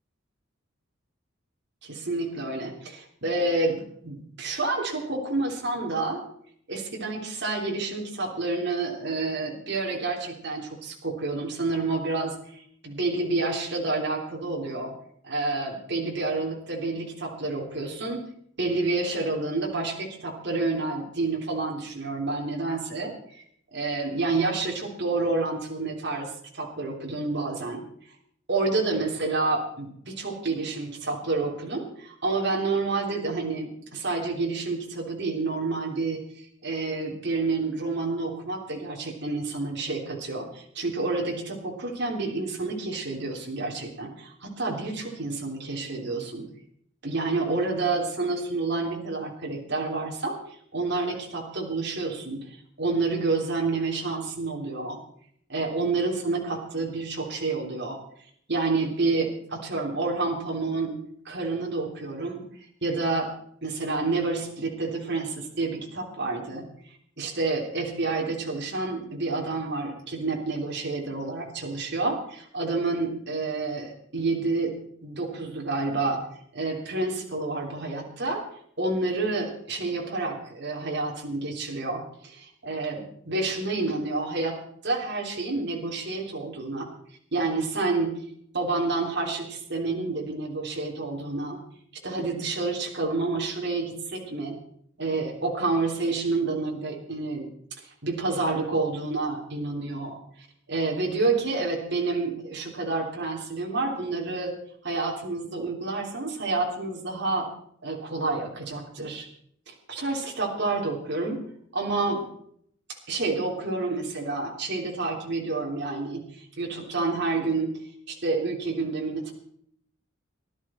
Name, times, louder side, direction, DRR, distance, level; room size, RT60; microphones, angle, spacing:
voice 1, 1.8-6.2 6.7-14.9 15.2-18.2 18.6-23.4 23.7-27.8 28.5-46.5 47.0-55.0 55.5-58.0 58.5-61.0 61.2-62.4 62.8-63.3 63.6-66.7 67.2-74.7 75.0-76.2 76.5-78.4 78.8-84.6 84.8-86.9 87.3-88.1 88.5-91.6 91.9-94.6 95.0-104.5 104.8-107.5 107.8-109.3 109.9-111.4 111.7-112.2 113.1-117.7 118.1-119.3, right 3 dB, 55° right, -1 dB, 3.3 m, -29 dB
19.0 x 12.0 x 4.4 m, 0.66 s
head